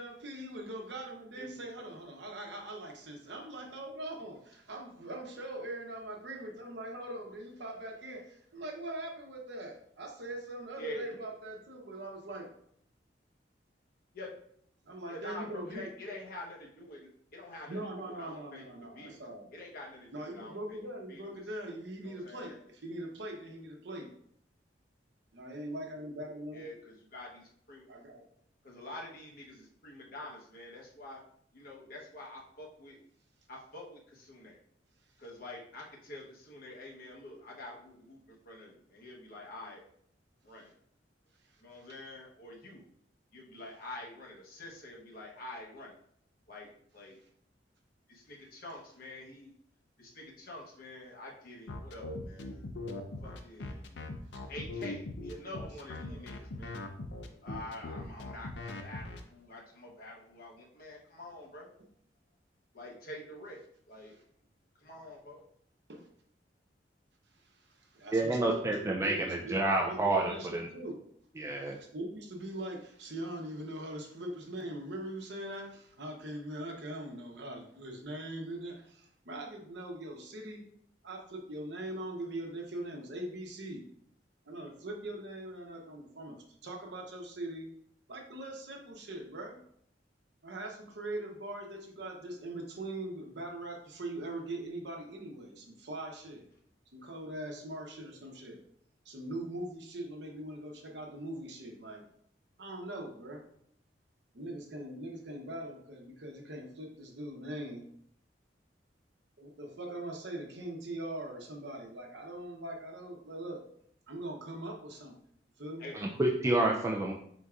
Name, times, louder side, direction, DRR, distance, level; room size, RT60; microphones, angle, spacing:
voice 1, 0.0-12.5 14.8-15.9 17.7-19.5 20.1-24.1 25.3-26.7 27.9-28.3 41.7-41.9 54.4-54.5 56.1-56.2 64.0-64.2 65.9-66.1 67.3-71.0 71.4-80.6 81.0-83.9 84.5-87.7 88.1-89.6 90.4-96.5 96.9-98.6 99.0-102.0 102.6-103.4 104.3-107.9 109.4-113.6 114.1-115.1 115.6-115.9, right 1 dB, 70° right, 1 dB, 0.9 m, -42 dB
voice 2, 10.8-11.1 14.1-14.4 15.1-19.2 19.5-20.8 21.1-21.2 22.0-22.6 26.5-27.9 28.6-31.2 31.5-33.0 33.5-34.6 35.2-39.8 40.4-40.7 41.6-42.8 43.3-45.9 46.5-47.2 48.1-49.5 50.0-52.6 53.2-54.1 54.5-56.8 57.4-61.7 62.7-63.6 63.9-64.2 64.8-65.4 115.8-116.0, left 1 dB, 55° left, -2 dB, 1.0 m, -47 dB
sound 1, 51.7-59.2, left 2 dB, 70° left, 0.5 m, -40 dB
voice 3, 68.1-70.7 71.4-71.8 115.9-117.1, right 2 dB, 15° right, 0 dB, 0.3 m, -29 dB
4.5 x 4.0 x 2.4 m, 0.66 s
head